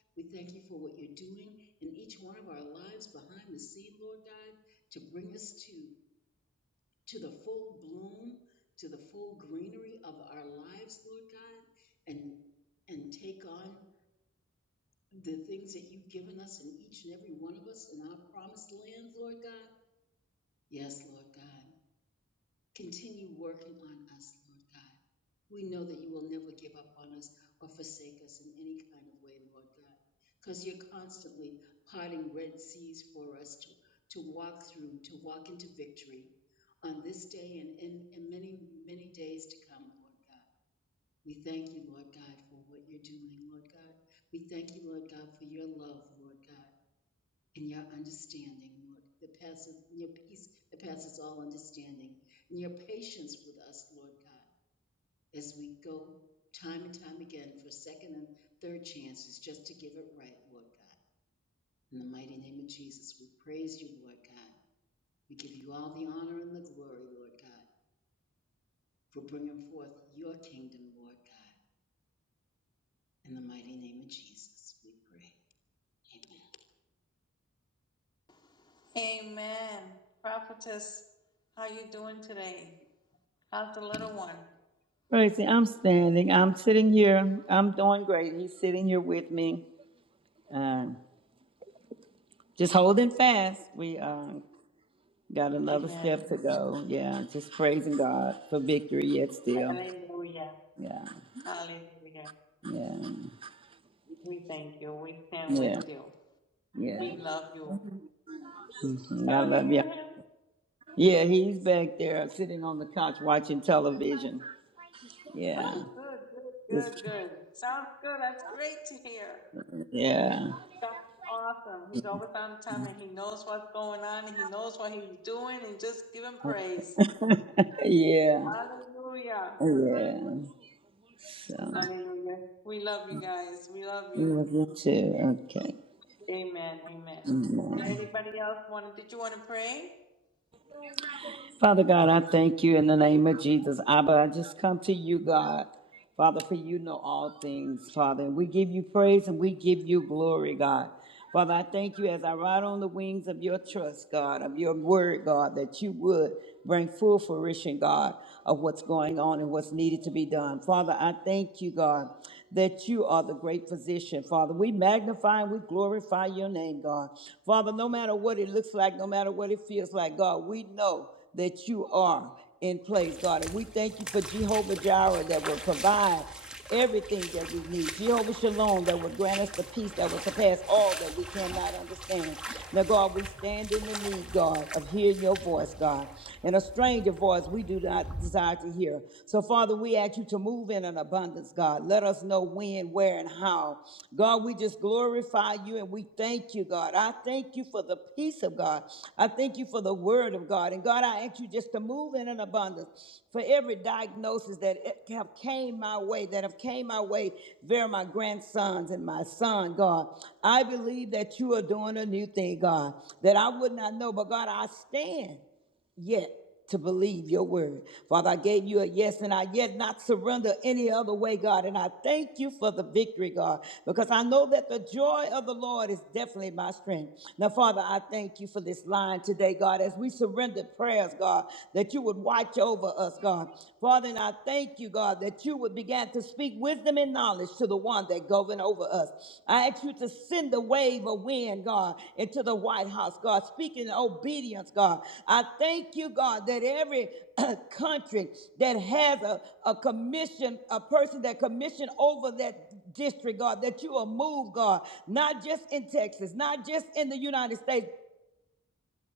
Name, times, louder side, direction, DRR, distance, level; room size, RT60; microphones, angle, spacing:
voice 1, 0.2-5.9 7.1-8.4 8.8-12.4 12.9-13.8 15.1-19.7 20.7-21.7 22.7-25.0 25.5-30.0 30.4-36.3 36.8-40.4 41.2-46.7 47.5-50.5 50.7-54.5 55.3-56.1 56.5-60.9 61.9-64.6 65.3-67.6 69.1-71.5 73.2-75.3 76.0-76.5 81.6-81.7, left 3 dB, 45° left, 6 dB, 2.9 m, -47 dB
voice 2, 78.9-80.0 80.2-81.0 81.6-82.7 83.5-84.3 94.0-94.2 95.7-96.1 99.5-100.5 101.4-102.3 104.2-106.1 107.0-107.8 109.3-110.0 115.6-119.4 120.8-121.0 121.3-126.9 128.4-129.6 131.7-134.4 136.3-137.3 137.8-139.9, left 2 dB, 20° left, 5 dB, 2.2 m, -38 dB
voice 3, 85.1-89.6 90.5-91.0 92.6-94.4 95.3-99.8 100.8-101.5 102.6-103.5 105.5-105.8 106.7-107.2 107.7-108.0 108.3-109.8 110.9-115.8 116.7-116.8 119.5-120.8 121.9-122.2 122.8-122.9 124.4-124.5 126.4-126.5 127.0-128.5 129.6-130.5 131.2-131.9 133.1-133.2 134.1-135.8 137.2-138.0 140.7-145.7 146.2-156.3 156.6-171.0 171.3-172.3 172.6-176.2 176.7-189.0 189.3-212.9 213.2-215.4 216.0-216.3 216.7-233.5 233.8-247.1 247.4-257.9, right 3 dB, 25° right, 15 dB, 0.7 m, -28 dB
sound 1, 172.9-188.3, right 1 dB, 5° right, 1.9 m, -41 dB
26.0 x 13.5 x 9.2 m, 1.0 s
head